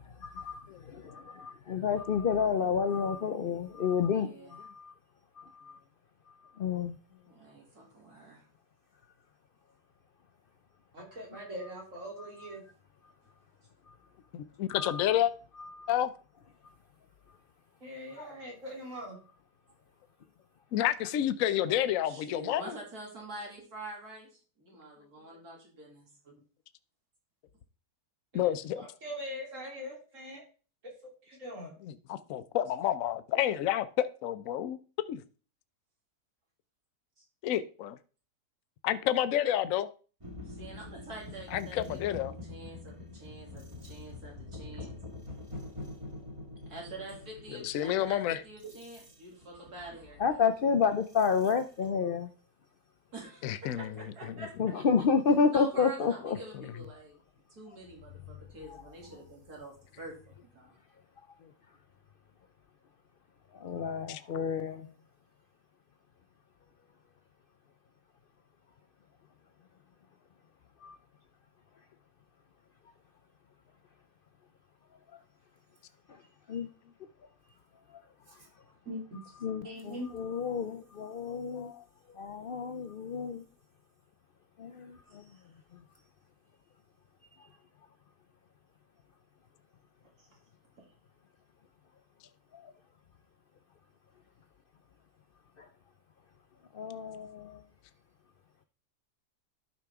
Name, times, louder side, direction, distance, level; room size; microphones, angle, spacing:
voice 1, 0.2-4.9 5.4-5.8 6.6-7.0 14.7-15.0 15.8-15.9 18.2-18.3 50.2-52.3 54.6-56.4 63.6-64.9 70.8-71.0 76.5-76.7 79.4-81.7 82.2-83.4 84.6-85.2 92.5-92.7 95.6-95.7 96.7-97.6, left 6 dB, 90° left, 0.4 m, -30 dB
voice 2, 4.2-4.6 7.3-8.4 22.0-26.1 40.4-44.9 46.7-50.2 53.1-54.5 55.5-57.2 57.5-60.8 78.6-78.7 85.1-85.4 90.2-90.3, right 2 dB, 75° right, 3.0 m, -46 dB
voice 3, 10.9-12.6 17.8-19.2 21.7-21.8 28.3-28.5 28.7-30.4 31.0-31.7 78.8-79.2 79.6-80.2, equal, 50° right, 3.4 m, -42 dB
voice 4, 14.3-15.3 15.9-16.1 20.7-22.7 28.3-28.9 31.8-34.8 35.1-35.2 37.4-38.0 38.8-39.9 41.5-42.3 47.6-48.4 53.4-54.3 56.5-56.7 61.4-61.5 64.1-64.2 81.6-81.8, left 12 dB, 65° left, 0.9 m, -30 dB
sound 1, 40.2-51.9, left 2 dB, 20° right, 1.5 m, -45 dB
12.0 x 5.1 x 3.5 m
omnidirectional pair, 1.7 m